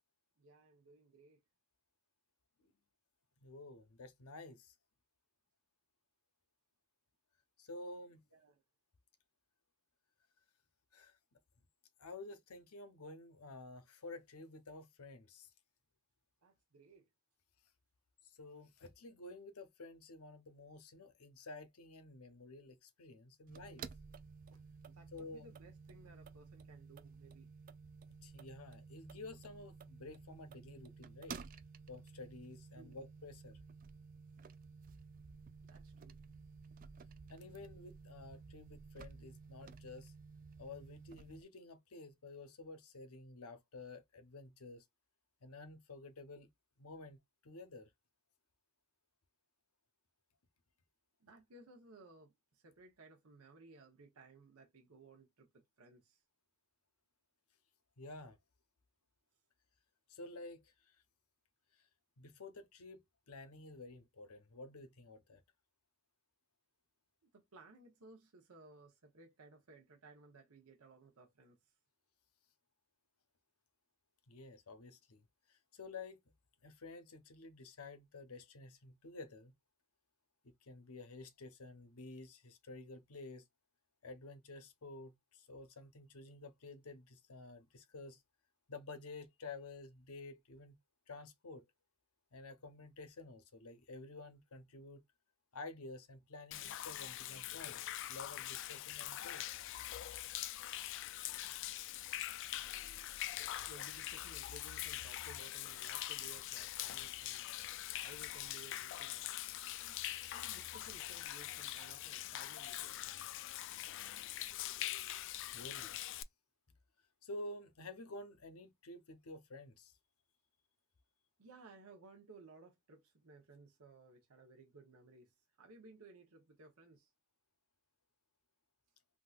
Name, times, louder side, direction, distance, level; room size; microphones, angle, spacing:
voice 1, 0.4-1.4 8.3-8.6 16.4-17.1 24.5-24.6 24.8-27.5 32.7-33.0 35.7-36.2 51.2-56.2 67.3-71.6 103.6-107.4 108.0-109.2 109.8-110.0 110.3-113.3 121.4-125.3 125.6-127.1, right 3 dB, 80° right, 0.9 m, -59 dB
voice 2, 3.4-4.7 7.6-8.2 10.9-11.2 12.0-15.5 18.2-23.8 25.1-25.5 28.2-31.4 31.9-33.6 37.3-40.1 40.6-44.8 45.4-46.5 46.8-47.2 47.4-47.9 58.0-58.4 60.1-61.0 61.7-61.9 62.2-65.4 74.3-76.2 76.6-79.5 80.4-83.5 84.0-88.2 88.7-90.8 91.1-91.6 92.3-95.0 95.5-97.8 98.1-99.4 115.5-116.0 117.2-120.0, left 2 dB, 85° left, 0.8 m, -51 dB
sound 1, 23.5-41.4, right 5 dB, 40° right, 0.3 m, -54 dB
Human voice / Rain / Stream, 96.5-116.2, left 14 dB, 55° left, 0.3 m, -43 dB
3.7 x 2.5 x 2.4 m
head